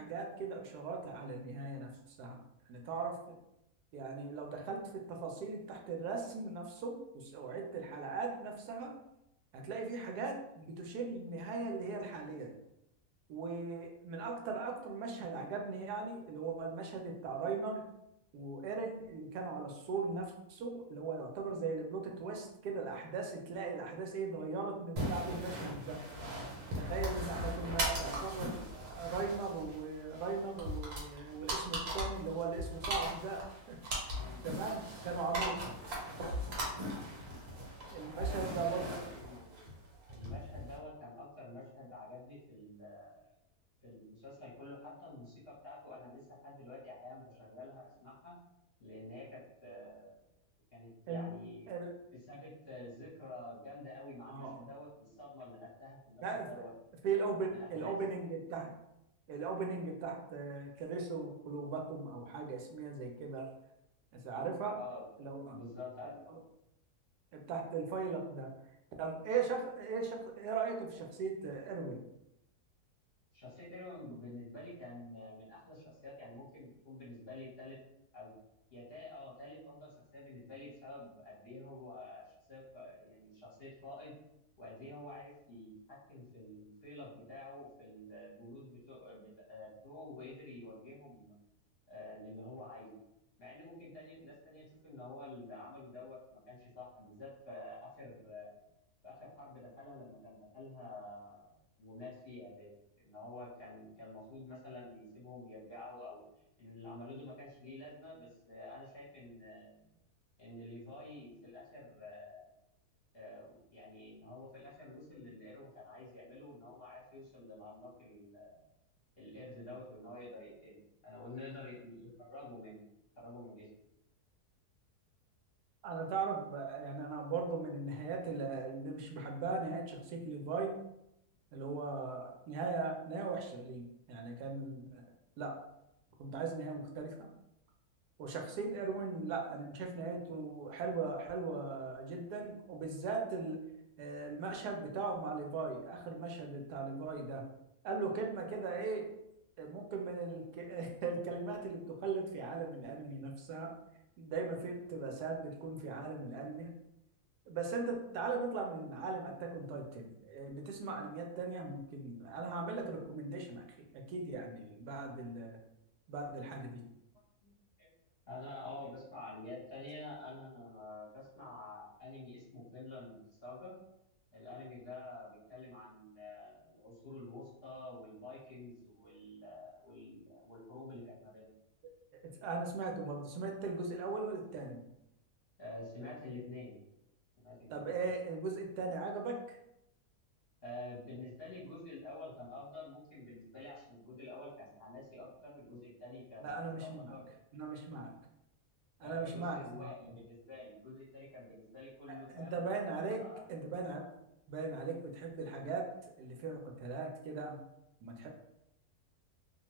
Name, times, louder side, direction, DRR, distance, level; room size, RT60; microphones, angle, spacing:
voice 1, 0.0-2.4 2.7-3.2 3.9-9.0 9.5-12.5 13.3-17.9 18.3-26.0 26.8-34.1 34.4-35.7 37.9-38.9 51.1-51.3 51.7-51.9 54.3-54.7 56.2-56.6 57.0-58.7 59.3-63.5 64.1-64.8 65.2-65.5 66.3-66.4 67.3-68.5 69.0-72.0 125.8-130.8 131.5-135.0 135.4-135.6 136.2-137.3 138.2-143.6 144.0-147.5 147.8-149.1 149.6-153.7 154.2-156.7 157.5-163.6 163.9-165.6 166.1-166.8 182.2-184.9 187.7-189.6 196.4-197.1 197.5-198.1 199.0-199.9 202.1-203.2 203.5-204.0 204.5-205.9 206.2-207.6 208.0-208.3, right 4 dB, 90° right, 2 dB, 1.1 m, -39 dB
sound 1, 25.0-40.8, equal, 70° right, 1.3 m, -40 dB
voice 2, 34.1-34.5 38.2-39.8 40.1-43.3 43.8-48.4 48.8-50.2 50.7-51.7 52.1-56.7 57.5-58.0 64.1-64.2 64.7-65.0 65.5-66.5 73.3-77.8 78.1-78.3 78.7-84.1 84.6-91.3 91.9-93.0 93.4-98.6 99.0-106.2 106.6-109.9 110.4-112.5 113.1-118.6 119.2-122.8 123.2-123.7 167.4-167.9 168.3-173.8 174.3-181.5 185.6-186.8 187.4-188.0 190.6-197.4 199.0-202.6 202.9-203.4, left 2 dB, 45° left, -8 dB, 1.1 m, -49 dB
2.7 x 2.2 x 2.9 m, 0.82 s
omnidirectional pair, 1.7 m